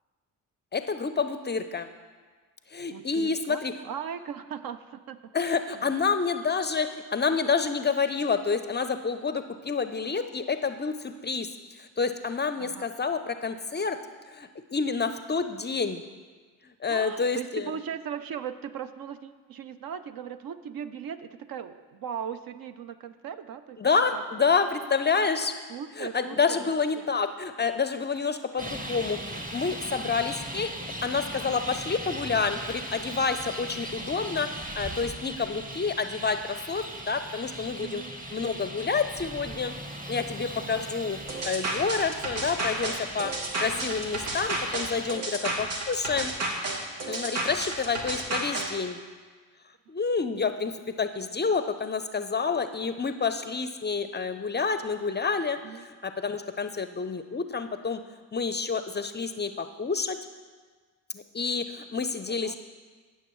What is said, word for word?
Это группа "Бутырка". И "Бутырка", смотри ай, класс! она мне даже она мне даже не говорила, то есть она за полгода купила билет, и это был сюрприз. То есть она мне Ага. сказала про концерт именно в тот день. Э, то То есть есть, ты, э получается, вообще, вот ты проснулась, ничего не знала, те говорят: "Вот тебе билет". И ты такая: "Вау, сегодня иду на концерт", да? То есть Да, вот так вот. да, представляешь? Супер А даже супер. было не так, э, даже было немножко по-другому. Мы собрались с ней, она сказала: "Пошли погуляем". Говорит: "Одевайся очень удобно, э, то есть не каблуки, одевай кроссовки, да, потому что мы будем много гулять сегодня. Я тебе покажу, э, город, да, пройдемся по красивым местам, потом зайдем куда-то покушаем". Она говорит: "Рассчитывай, то есть на весь день". М, я, в принципе, так и сделала, как она сказала, и мы пошли с ней, э, гулять. Мы гуляли, М. а, потому что концерт был не утром. Потом мы еще зашли с ней покушать, и мы сидели Ага. с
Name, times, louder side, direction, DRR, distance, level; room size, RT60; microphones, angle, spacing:
voice 1, 0.7-1.9 2.7-3.7 5.3-11.5 11.8-14.0 14.3-16.0 16.8-17.7 23.8-25.5 26.0-30.7 31.0-34.5 34.8-38.0 38.3-39.7 40.1-41.2 41.4-43.3 43.6-46.3 47.1-49.0 49.9-55.6 55.8-58.0 58.3-60.2 61.1-62.6, left 5 dB, 25° left, 10 dB, 0.5 m, -28 dB
voice 2, 2.8-5.3 5.7-5.9 12.6-12.9 16.8-23.8 24.1-24.5 25.7-27.1 31.6-31.8 37.8-38.2 40.2-40.3 40.6-40.9 43.6-43.9 55.6-55.9 62.3-62.6, right 8 dB, 50° right, 11 dB, 0.6 m, -39 dB
Traffic noise roadway noise, 28.6-45.2, right 1 dB, 20° right, 1.2 m, -39 dB
sound 1, 41.3-48.7, right 2 dB, 80° right, 1.3 m, -31 dB
15.5 x 6.5 x 3.1 m, 1.5 s
hypercardioid pair, 45°, 45 cm